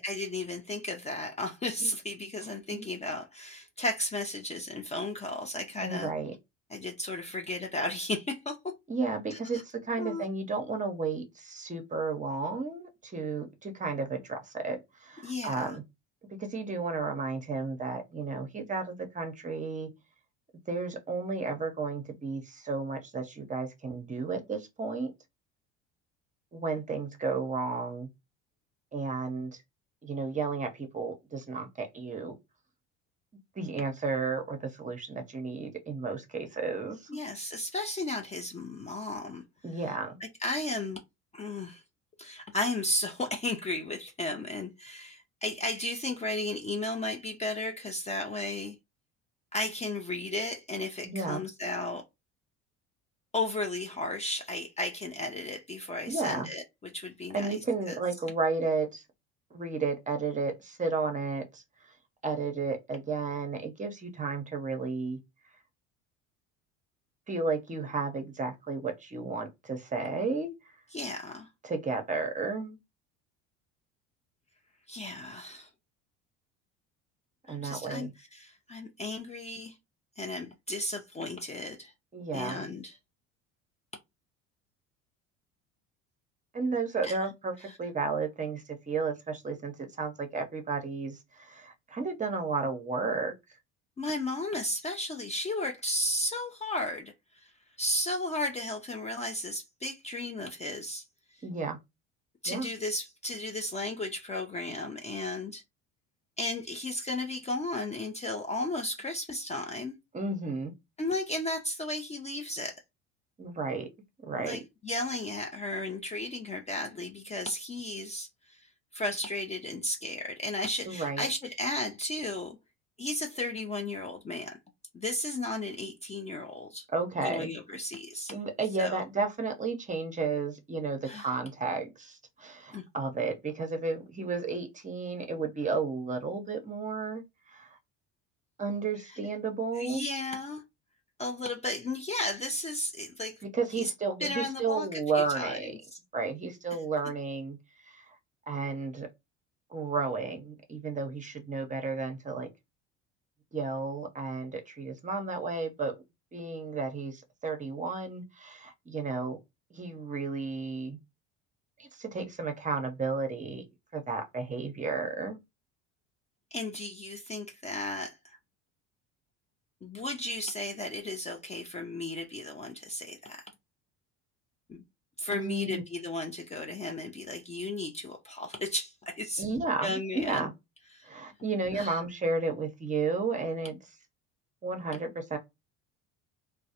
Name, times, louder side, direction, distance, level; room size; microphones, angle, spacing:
voice 1, 0.0-6.1 6.7-8.6 9.3-9.6 10.0-10.2 15.2-15.8 37.1-39.4 40.4-41.0 41.3-41.8 42.2-48.8 49.5-52.0 53.3-56.6 56.9-57.6 57.9-58.0 70.9-71.5 74.9-75.7 77.5-79.8 80.2-81.9 82.3-83.0 87.0-87.2 87.7-87.8 94.0-97.5 97.8-101.0 102.4-105.6 106.4-109.9 111.0-112.8 114.4-118.6 118.9-122.6 123.0-124.5 124.9-126.9 127.2-128.4 128.8-129.0 131.0-131.3 132.7-132.8 139.1-139.2 139.7-140.6 141.2-143.4 143.7-143.9 144.2-145.8 166.5-168.4 169.8-173.5 174.7-174.8 175.2-179.4 179.8-180.5 180.9-181.3 181.7-182.0, left 1 dB, 20° left, 0.5 m, -34 dB
voice 2, 5.8-6.3 8.9-15.8 16.4-19.9 20.7-25.1 26.5-28.1 28.9-29.6 30.0-32.4 33.6-37.1 39.6-40.2 51.0-51.4 56.1-56.5 57.3-59.0 59.5-61.6 62.2-65.2 67.3-70.5 71.6-72.8 77.5-78.1 82.1-82.7 86.5-93.3 101.4-101.8 102.5-102.7 110.1-110.7 113.4-113.9 114.2-114.6 120.8-121.3 126.9-127.5 128.3-137.8 138.6-140.0 143.4-145.7 146.1-147.6 147.9-148.1 148.5-149.1 149.7-152.5 153.5-155.9 156.3-159.4 159.7-161.0 161.8-163.7 163.9-165.4 175.3-175.8 179.4-180.5 181.0-183.8 184.6-185.4, right 4 dB, 20° right, 0.7 m, -33 dB
2.2 x 2.1 x 2.8 m
hypercardioid pair, 70°, 36 cm